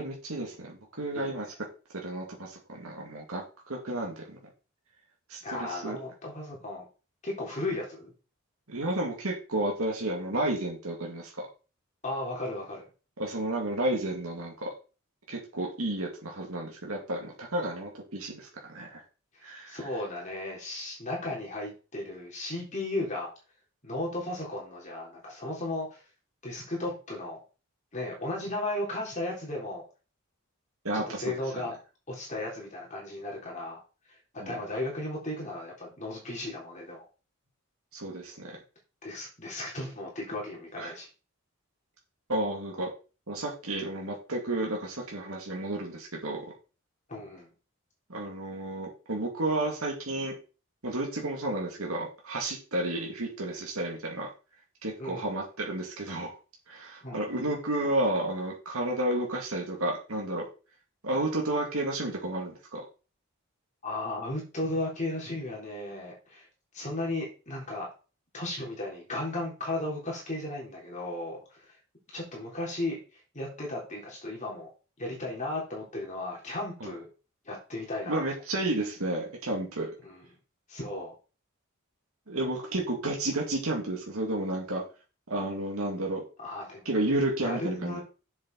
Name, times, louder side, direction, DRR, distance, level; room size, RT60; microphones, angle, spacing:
voice 1, 0.0-1.5 2.0-3.4 3.7-4.4 5.3-6.0 8.7-11.5 13.2-14.7 15.3-18.5 18.7-19.0 19.4-19.8 30.8-31.6 34.4-34.6 37.9-38.6 40.8-40.9 42.3-42.9 43.3-46.4 48.1-50.3 50.8-54.3 54.8-56.4 56.7-60.4 61.0-62.8 76.8-76.9 78.1-79.9 82.3-84.8 85.3-86.2 86.9-88.0, right 1 dB, 75° right, -1 dB, 2.3 m, -32 dB
voice 2, 1.1-1.5 5.4-6.9 7.2-8.1 12.0-12.9 19.3-23.3 23.8-26.0 26.4-27.4 27.9-29.8 30.9-31.7 32.1-33.8 34.1-37.1 39.0-41.1 47.1-47.5 55.0-55.4 57.0-57.2 63.8-66.5 66.7-67.9 68.3-71.8 72.1-74.7 75.0-77.1 77.4-78.2 78.6-78.7 80.0-80.3 80.7-81.1 86.4-87.0 87.4-88.0, left 2 dB, 35° left, -2 dB, 3.7 m, -35 dB
7.6 x 7.2 x 4.1 m, 0.34 s
head